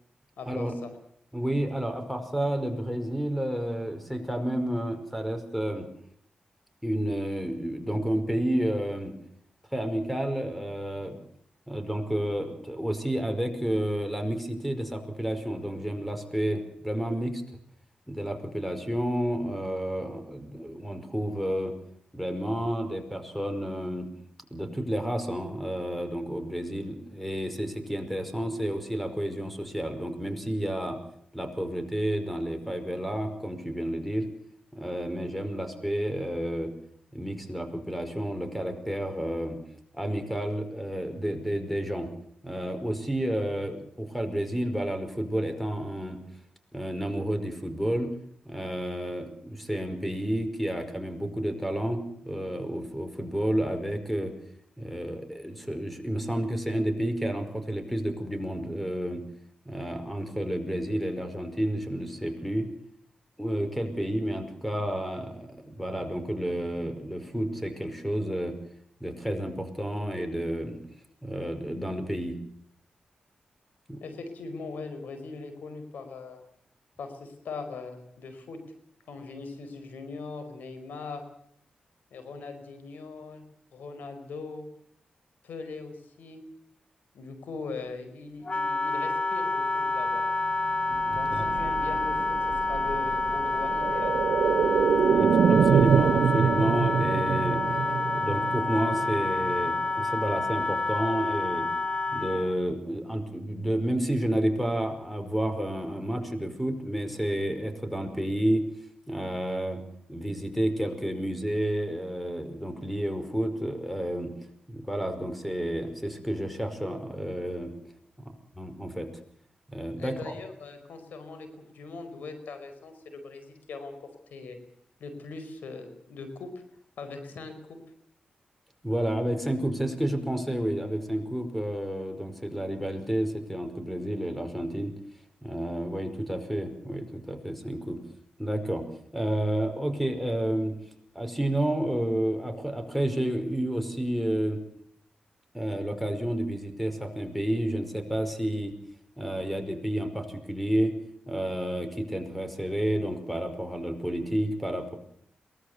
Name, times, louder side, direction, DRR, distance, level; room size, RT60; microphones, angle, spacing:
voice 1, 0.4-0.9 74.0-76.4 77.0-78.6 79.1-81.2 82.1-83.4 83.7-84.6 85.4-86.4 87.1-90.2 91.1-94.2 120.0-124.6 125.0-126.5 127.0-127.8, left 4 dB, 85° left, 9 dB, 4.8 m, -40 dB
voice 2, 1.3-5.9 6.8-9.1 9.7-11.2 11.7-17.4 18.1-21.7 22.1-24.1 24.5-31.0 31.3-34.3 34.7-36.7 37.1-39.6 39.9-42.1 42.4-46.2 46.7-48.1 48.5-54.3 54.8-59.2 59.7-62.7 63.4-68.6 69.0-70.8 71.2-72.4 73.9-74.0 90.9-91.5 94.7-97.6 98.1-101.7 102.1-108.6 109.1-109.8 110.1-114.3 114.7-117.7 118.2-119.1 119.7-120.3 128.8-134.9 135.4-138.1 138.4-138.8 139.1-140.7 141.2-144.6 145.5-148.7 149.2-150.9 151.3-154.9, right 1 dB, ahead, 8 dB, 5.2 m, -30 dB
Wind instrument woodwind instrument, 88.4-102.6, left 2 dB, 40° left, 2.0 m, -28 dB
sound 1, 90.8-100.6 101.0-101.1, right 7 dB, 85° right, 1.1 m, -26 dB
23.0 x 19.0 x 8.2 m, 0.68 s
cardioid pair, 60°, 3 cm